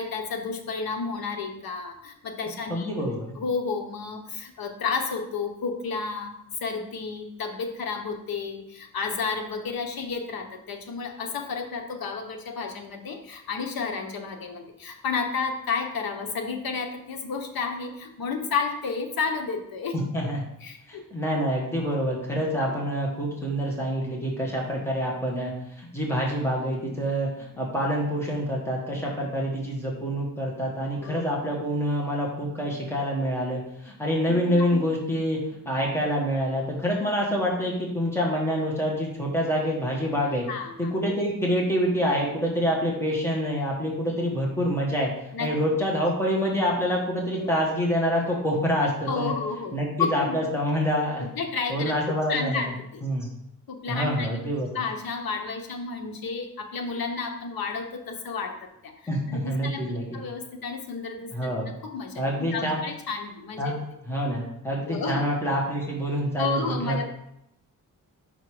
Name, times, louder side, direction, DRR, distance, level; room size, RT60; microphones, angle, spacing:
voice 1, 0.0-2.9 3.3-6.3 6.6-20.0 20.6-21.1 31.0-31.3 34.3-34.8 40.5-40.9 44.2-44.3 45.3-45.5 47.1-47.5 49.1-50.4 51.2-52.0 52.3-53.0 53.7-58.9 59.3-63.7 64.8-65.3 66.4-67.1, left 5 dB, 90° left, 4 dB, 1.0 m, -31 dB
voice 2, 2.7-3.3 19.9-20.4 20.9-35.4 35.6-40.5 40.8-45.1 45.4-49.3 49.7-51.3 51.7-52.6 53.0-53.3 53.9-54.7 59.1-60.2 61.3-61.7 62.2-62.8 63.6-63.8 64.0-67.1, equal, 5° left, -3 dB, 1.4 m, -26 dB
5.6 x 5.2 x 4.8 m, 0.79 s
wide cardioid pair, 150°, 35 cm